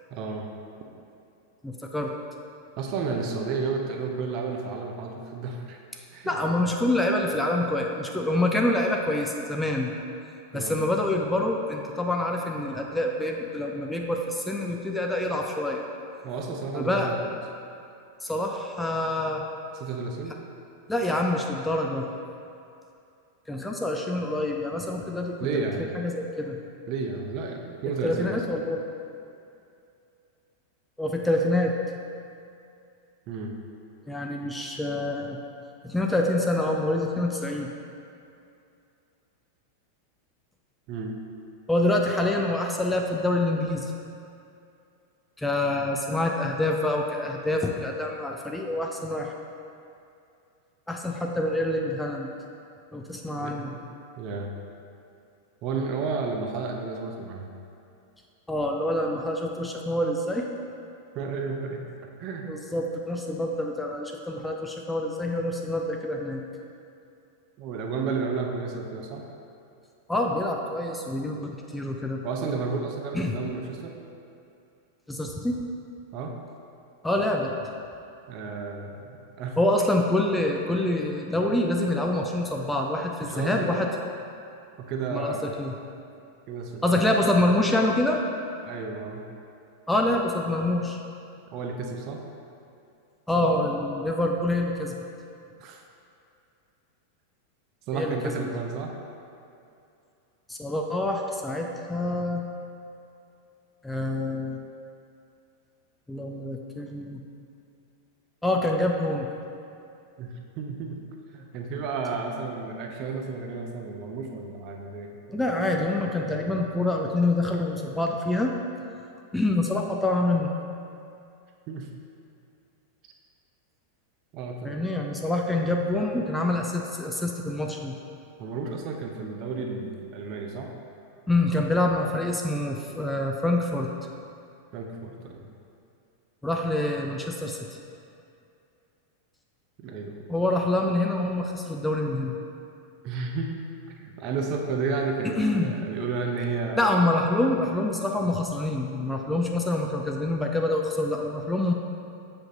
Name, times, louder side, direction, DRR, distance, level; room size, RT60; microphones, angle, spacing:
voice 1, 0.1-0.5 2.8-5.8 6.1-6.4 10.5-10.8 16.2-17.4 19.7-20.4 25.4-25.9 26.9-28.4 33.3-33.5 40.9-41.2 53.4-53.9 54.2-54.5 55.6-57.5 61.1-61.9 62.2-62.5 67.6-69.2 72.2-74.0 76.1-76.3 78.3-79.6 83.2-83.7 84.8-85.5 86.5-87.0 88.6-89.2 91.5-92.2 93.3-93.6 95.6-95.8 97.9-98.9 110.2-111.0 111.3-115.4 121.7-121.9 124.3-124.9 128.4-130.7 134.7-135.5 139.8-140.2 143.0-143.5 144.0-146.9, right 4 dB, 40° right, 2 dB, 0.6 m, -32 dB
voice 2, 1.6-2.1 6.3-9.9 10.5-15.8 16.7-17.1 18.2-19.4 20.9-22.1 23.5-26.6 28.0-28.8 31.0-31.7 34.1-35.4 35.8-37.7 41.7-43.9 45.4-49.3 50.9-52.3 52.9-53.7 58.5-60.5 62.5-66.4 70.1-72.2 73.1-73.3 75.1-75.6 77.0-77.5 79.6-83.9 85.1-85.7 86.8-88.2 89.9-91.0 93.3-94.9 97.9-98.5 100.5-102.4 103.8-104.6 106.1-107.2 108.4-109.3 115.3-118.5 119.3-120.5 124.6-127.9 131.3-133.9 136.4-137.6 140.3-142.4 145.4-145.7 146.8-151.7, left 1 dB, 5° left, 1 dB, 0.4 m, -26 dB
7.2 x 5.1 x 2.8 m, 2.6 s
figure-of-eight pair, 90°, 0 cm